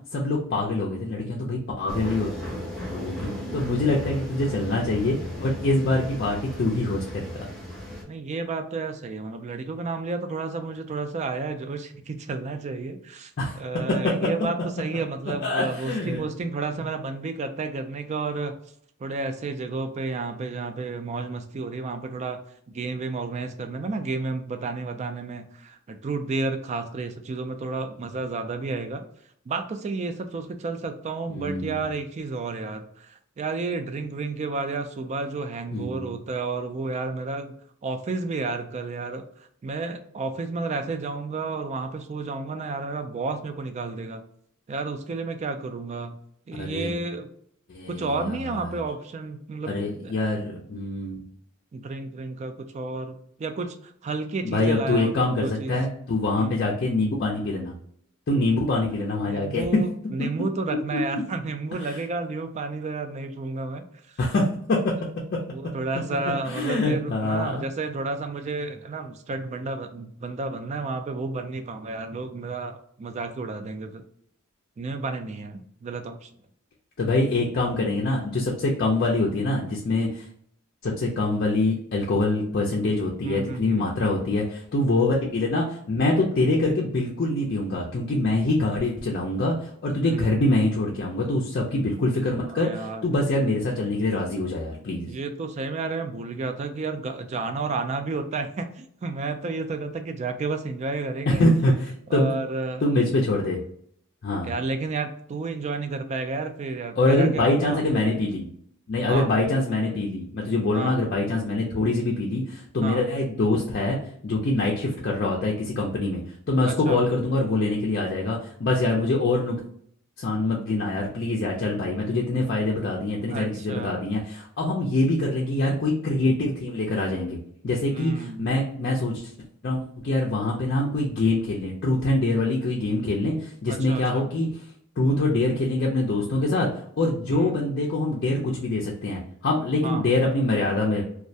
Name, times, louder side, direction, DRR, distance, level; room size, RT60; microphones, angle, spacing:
voice 1, 0.1-2.3 2.9-7.5 13.4-13.6 13.9-14.1 15.4-16.2 31.3-31.9 35.7-36.1 46.5-46.9 47.7-48.8 49.7-51.2 54.4-57.7 58.3-59.6 60.9-61.2 61.8-62.0 64.2-65.0 65.3-65.4 66.4-67.7 77.0-80.3 80.8-95.1 101.3-102.3 102.8-103.6 104.2-104.5 107.0-108.5 108.9-114.0 114.2-116.2 116.5-119.6 120.2-127.4 127.6-129.3 129.6-134.7 135.0-136.7 137.0-141.0, left 2 dB, 50° left, -2 dB, 0.4 m, -24 dB
sound 1, 1.9-8.0, left 1 dB, 5° left, 0.7 m, -35 dB
voice 2, 3.1-3.7 8.1-13.3 13.6-18.5 19.0-22.4 22.7-29.0 29.5-37.6 37.8-39.2 39.6-44.2 44.7-46.2 46.5-47.3 47.9-50.2 51.7-55.7 56.4-56.6 59.2-63.8 65.5-74.0 74.8-76.3 83.2-83.9 90.0-90.7 92.5-93.1 95.1-101.4 102.1-102.9 104.4-107.9 109.1-109.3 110.7-111.0 112.8-113.0 116.6-117.0 123.3-124.0 127.9-128.5 133.7-134.3 137.3-137.7 139.8-140.1, right 3 dB, 35° right, 7 dB, 0.3 m, -31 dB
2.3 x 2.1 x 2.6 m, 0.66 s
head